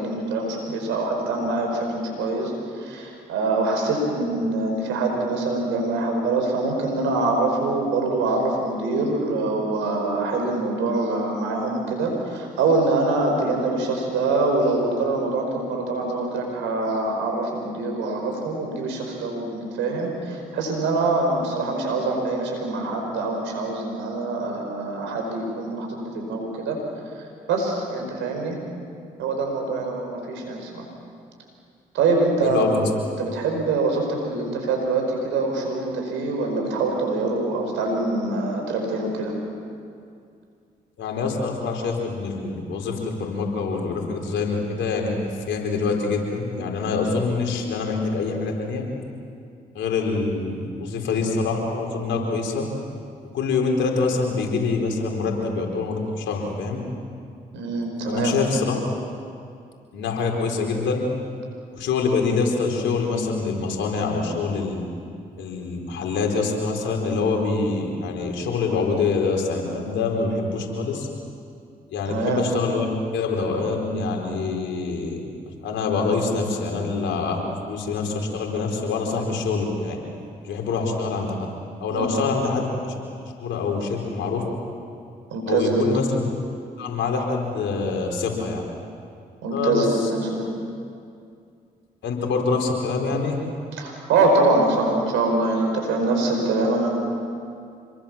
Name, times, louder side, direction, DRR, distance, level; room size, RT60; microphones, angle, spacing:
voice 1, 0.0-26.8 27.5-28.6 29.2-30.9 31.9-32.7 33.2-39.4 57.5-58.4 72.1-72.4 81.9-82.1 85.3-85.8 89.4-90.5 93.8-96.9, right 3 dB, 80° right, 1 dB, 5.2 m, -24 dB
voice 2, 32.4-32.9 41.0-48.9 49.7-52.7 53.3-56.8 58.0-58.8 59.9-61.0 61.7-64.9 65.4-71.1 71.9-75.2 75.6-80.0 80.4-81.5 81.8-82.9 83.4-84.6 85.5-86.2 86.8-88.6 89.5-90.1 92.0-93.4, left 4 dB, 75° left, 1 dB, 4.5 m, -25 dB
27.5 x 22.5 x 7.4 m, 2.4 s
hypercardioid pair, 45°, 20 cm